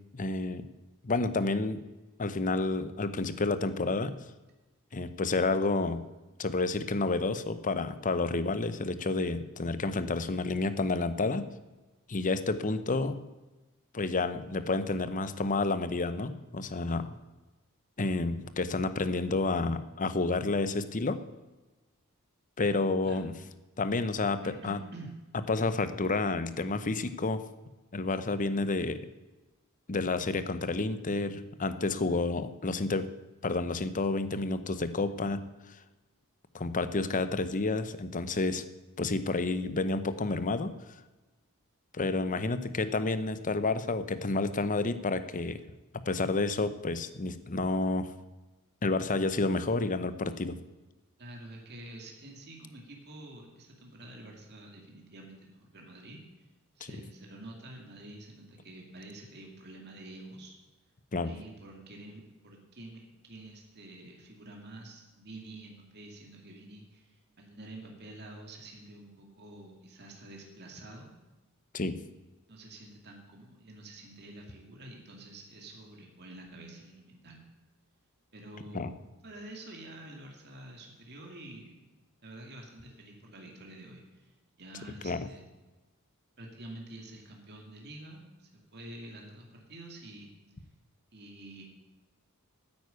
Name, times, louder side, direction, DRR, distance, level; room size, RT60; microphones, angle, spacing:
voice 1, 0.1-0.6 1.0-1.8 2.2-4.1 4.9-6.0 6.4-11.5 12.1-13.2 13.9-17.1 18.0-21.2 22.6-23.3 23.8-24.8 25.5-27.4 27.9-29.0 29.9-33.1 33.4-35.5 36.5-38.6 39.0-40.7 41.9-45.6 46.1-48.1 48.8-50.6 56.8-56.9 61.1-61.3 71.7-72.0 78.7-78.9 85.0-85.3, left 3 dB, 35° left, 12 dB, 0.8 m, -30 dB
voice 2, 24.4-25.1 51.2-56.5 56.8-60.6 61.2-71.1 72.5-77.5 78.3-78.8 79.2-81.8 82.2-85.5 86.4-90.3 91.1-91.6, right 1 dB, 50° right, 0 dB, 2.3 m, -48 dB
9.5 x 9.3 x 8.2 m, 1.1 s
head